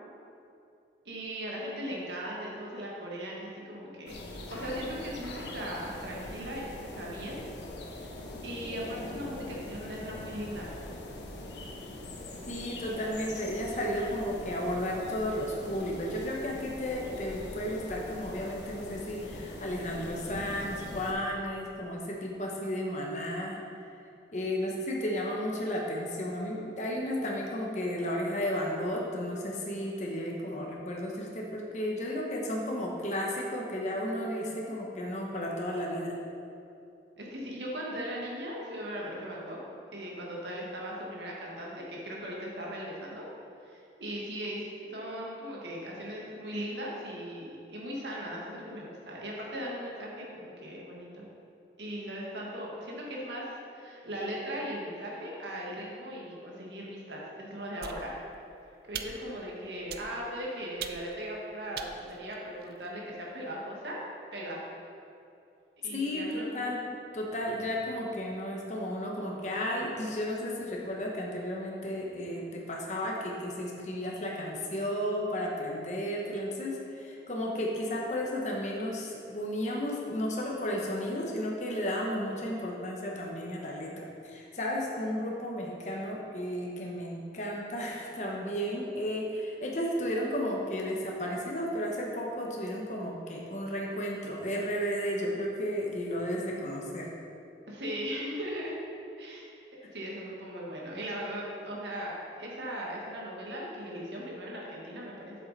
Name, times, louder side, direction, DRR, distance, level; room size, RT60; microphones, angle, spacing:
voice 1, 1.0-4.2 4.5-7.4 7.9-8.1 8.4-10.8 37.2-39.6 39.9-43.2 43.6-44.6 44.9-51.3 51.8-58.2 58.9-64.0 64.3-64.6 65.8-66.7 97.7-98.8 99.2-99.5 99.9-105.4, equal, 80° right, -3 dB, 1.5 m, -38 dB
sound 1, 4.1-21.1, left 1 dB, 85° left, 1.0 m, -42 dB
voice 2, 12.5-23.8 24.3-36.1 65.9-66.8 67.1-97.1, equal, 40° left, -2 dB, 0.9 m, -33 dB
sound 2, 57.8-58.4 58.9-59.4 59.9-60.3 60.8-61.2 61.7-62.9, right 7 dB, 60° right, 0.4 m, -42 dB
7.6 x 6.6 x 4.0 m, 2.7 s
head